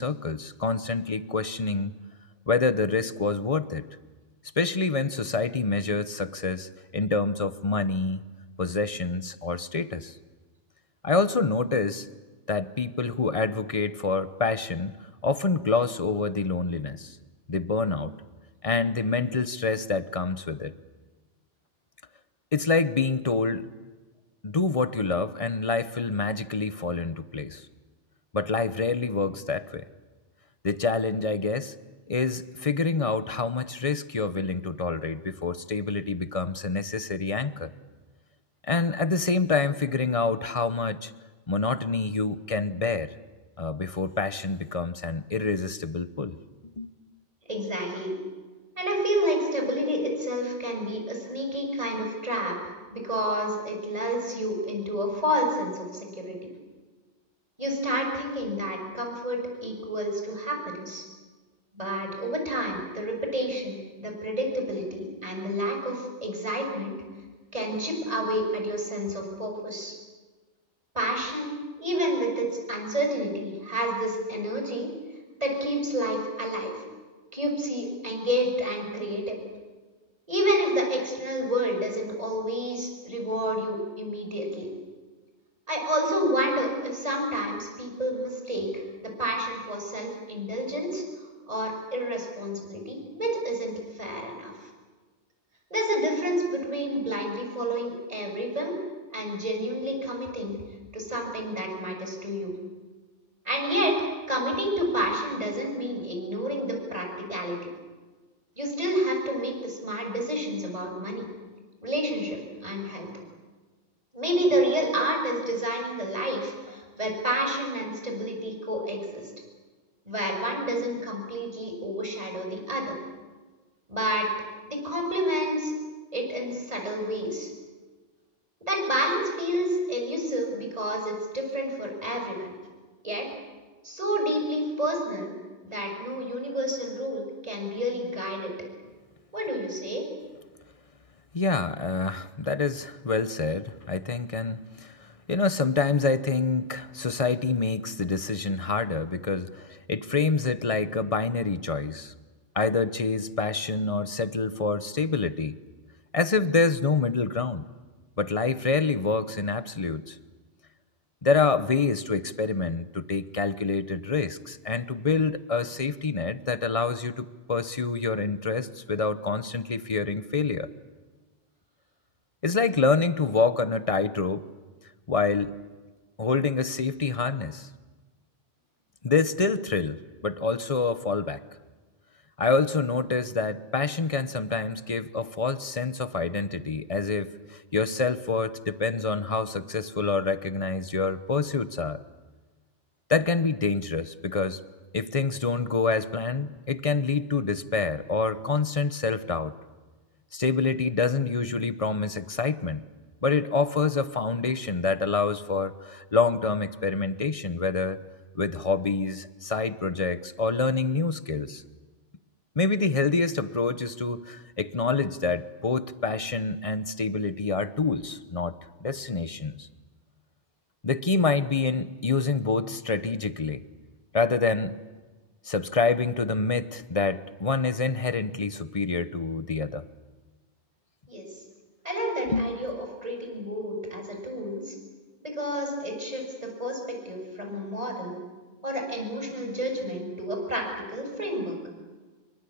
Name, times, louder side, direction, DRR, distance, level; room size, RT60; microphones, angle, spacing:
voice 1, 0.0-1.9 2.5-3.8 4.6-8.3 8.6-10.2 11.0-12.1 12.5-15.0 15.2-17.2 17.5-18.1 18.6-20.8 22.5-23.7 24.4-27.6 28.3-29.9 30.6-31.7 32.1-37.7 38.7-41.1 41.5-43.1 43.6-46.4 46.8-46.9 141.3-152.1 152.6-155.6 156.1-157.7 158.2-160.2 161.2-170.7 172.4-174.4 175.1-175.5 176.2-177.7 179.0-181.4 182.4-192.0 193.1-194.6 194.9-199.6 200.3-202.9 203.2-208.0 208.3-211.6 212.6-218.5 218.8-219.7 220.8-223.6 224.1-224.8 225.4-229.8 232.2-232.7, left 4 dB, 30° left, 14 dB, 0.9 m, -27 dB
voice 2, 47.5-48.1 48.8-56.4 57.6-61.0 61.7-67.0 67.5-70.0 71.0-74.9 75.4-76.7 77.3-79.4 80.3-84.7 85.7-91.0 91.5-94.5 95.7-98.7 99.1-100.6 100.9-102.5 103.5-107.6 108.6-111.3 111.8-113.1 114.1-119.3 120.1-123.0 123.9-124.3 124.7-125.7 126.1-127.5 128.7-132.5 133.0-133.3 133.8-135.4 135.6-138.5 139.3-140.0 231.1-231.3 231.8-234.8 235.2-238.2 238.6-241.6, equal, 30° right, 2 dB, 6.9 m, -29 dB
27.0 x 23.5 x 8.6 m, 1.3 s
omnidirectional pair, 1.2 m